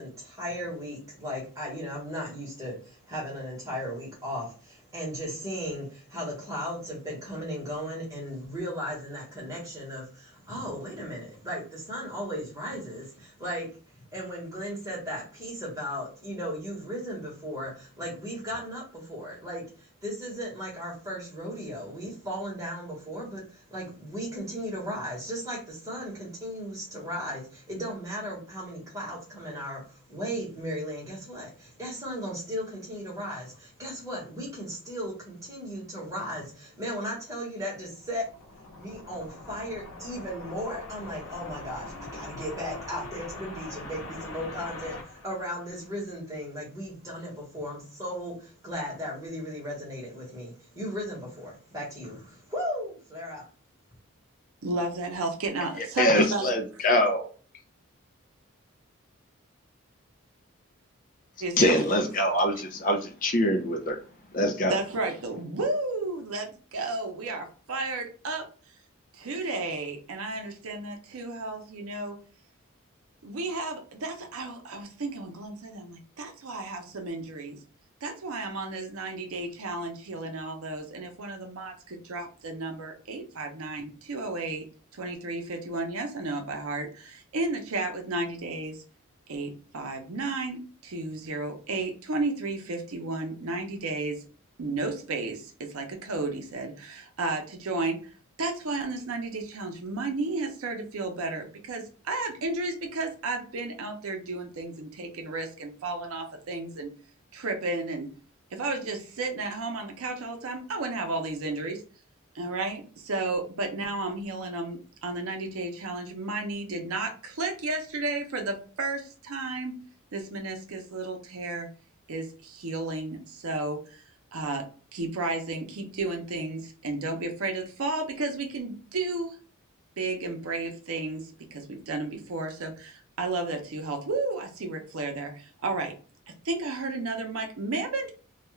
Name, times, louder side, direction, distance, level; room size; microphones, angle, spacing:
voice 1, 0.0-13.7 14.1-38.3 38.8-53.4, equal, 15° right, 1.1 m, -36 dB
sound 1, 37.9-46.2, left 2 dB, 80° left, 0.8 m, -43 dB
voice 2, 54.6-56.5 61.4-61.9 64.6-68.4 69.1-72.2 73.2-77.6 78.0-84.6 84.9-88.8 89.3-94.2 94.6-98.1 98.4-106.9 107.3-108.1 108.5-111.8 112.3-119.7 120.1-121.7 122.1-124.0 124.3-124.6 124.9-129.4 130.0-135.9 136.4-138.1, right 2 dB, 85° right, 0.6 m, -33 dB
voice 3, 56.0-57.3 61.6-64.0 64.3-64.8, left 1 dB, 40° left, 0.4 m, -24 dB
2.3 x 2.2 x 3.0 m
head